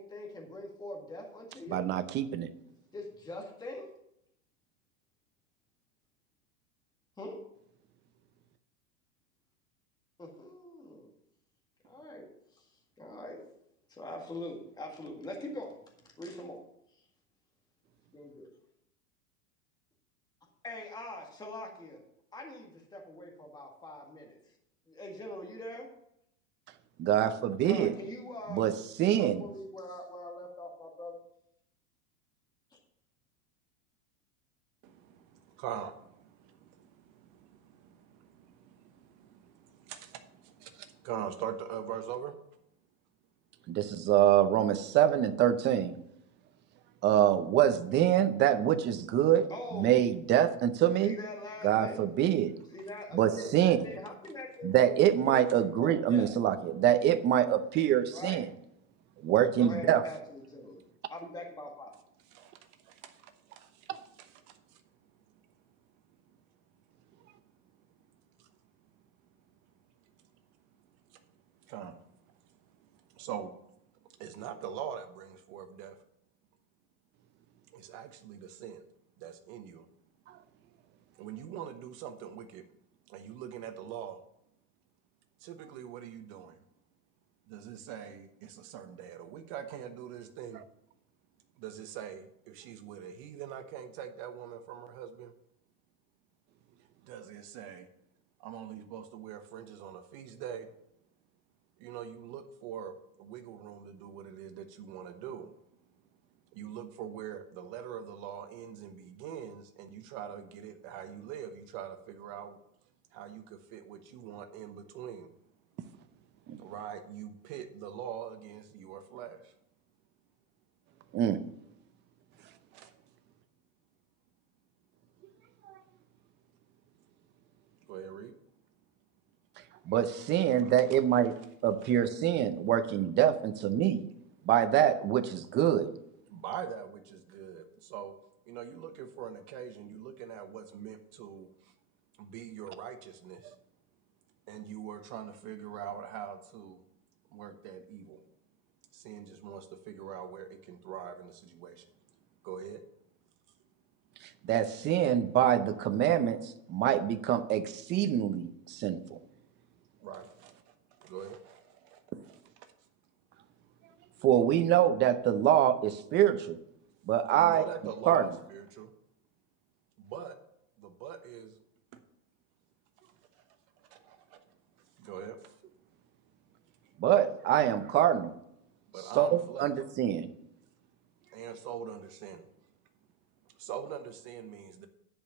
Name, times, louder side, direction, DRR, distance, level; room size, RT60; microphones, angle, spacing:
voice 1, 0.0-1.9 2.9-3.9 7.2-7.4 10.2-11.1 11.8-12.7 13.0-13.4 13.9-15.8 16.2-16.6 18.1-18.5 20.6-22.0 22.3-24.4 24.9-25.9 27.6-28.6 29.0-31.2 49.5-50.0 51.0-52.0 52.7-54.9 55.2-56.3 58.1-58.4 59.6-60.8 61.1-61.9, left 1 dB, 10° left, 1 dB, 1.8 m, -43 dB
voice 2, 1.7-2.5 27.0-27.9 28.5-28.7 29.0-29.4 43.7-45.9 47.0-51.1 51.6-52.5 53.1-53.8 54.6-58.4 59.2-60.0 116.5-116.6 121.1-121.4 129.9-131.3 131.6-134.0 134.5-135.9 154.4-159.2 164.2-166.6 167.1-167.6 168.1-168.2 177.0-178.3 179.2-180.3, right 11 dB, 25° right, 11 dB, 0.6 m, -25 dB
voice 3, 34.8-42.4 53.3-53.7 62.3-64.8 65.3-65.4 66.2-66.4 67.1-67.2 67.9-68.0 68.4-68.5 70.0-70.3 71.1-71.3 71.5-73.5 74.2-76.0 77.7-78.8 79.2-79.9 81.2-82.6 83.1-84.2 85.4-86.6 87.5-90.6 91.6-95.3 97.0-97.9 98.4-100.7 101.8-105.5 106.5-112.6 113.1-115.3 116.6-119.5 122.7-122.9 127.8-128.4 130.5-130.6 130.9-131.5 131.8-131.9 134.4-134.5 136.3-138.1 138.5-141.7 142.2-143.5 144.5-146.8 147.3-148.2 148.9-151.9 152.4-152.8 160.0-162.7 167.3-168.9 170.0-170.4 170.8-171.6 171.9-172.0 173.3-175.6 178.9-179.7 181.3-182.5 183.5-184.9, right 9 dB, 45° right, 8 dB, 1.1 m, -43 dB
10.0 x 5.3 x 7.0 m, 0.76 s
supercardioid pair, 140°, 41 cm